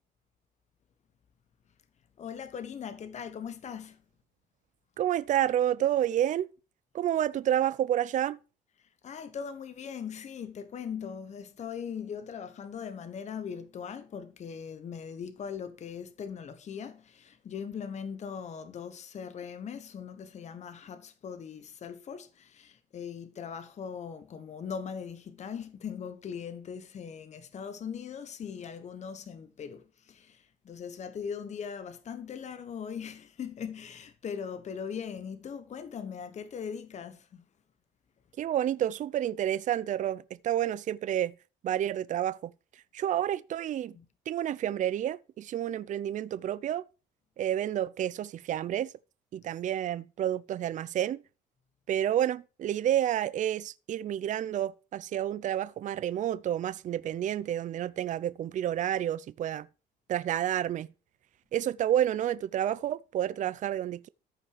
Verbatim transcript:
Hola Corina, ¿qué tal? ¿Cómo estás? ¿Cómo estás, Ro? ¿Todo bien? ¿Cómo va tu trabajo por allá? Ay, todo muy bien, sí, te cuento. Estoy yo trabajando de manera virtual porque me dedico a lo que es tecnología. Yo implemento dos C R Ms, uno que se llama HubSpot y Salesforce, eh, y trabajo como nómade digital. Tengo clientes en Estados Unidos y algunos en Perú. Entonces me ha tenido un día bastante largo hoy, pero, pero bien. ¿Y tú? Cuéntame, ¿a qué te dedicas? Qué bonito, súper interesante, Ro. Está bueno siempre variar de trabajo. Yo ahora estoy, tengo una fiambrería, hicimos un emprendimiento propio, eh, vendo quesos y fiambres y también productos de almacén. Pero bueno, la idea es ir migrando hacia un trabajo más remoto, más independiente, donde no tenga que cumplir horarios y pueda trasladarme. Eso está bueno, ¿no? De tu trabajo, poder trabajar de donde quieras.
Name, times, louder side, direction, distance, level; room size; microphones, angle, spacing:
voice 1, 2.2-4.0 9.0-37.4 43.9-44.0, left 7 dB, 45° left, 1.3 m, -40 dB
voice 2, 5.0-6.5 6.9-8.4 38.4-41.3 41.6-42.5 42.9-44.0 44.3-46.8 47.4-48.9 49.3-51.2 51.9-59.7 60.1-60.9 61.5-64.1, right 11 dB, 50° right, 0.5 m, -29 dB
14.0 x 5.6 x 5.0 m
cardioid pair, 110°, 17 cm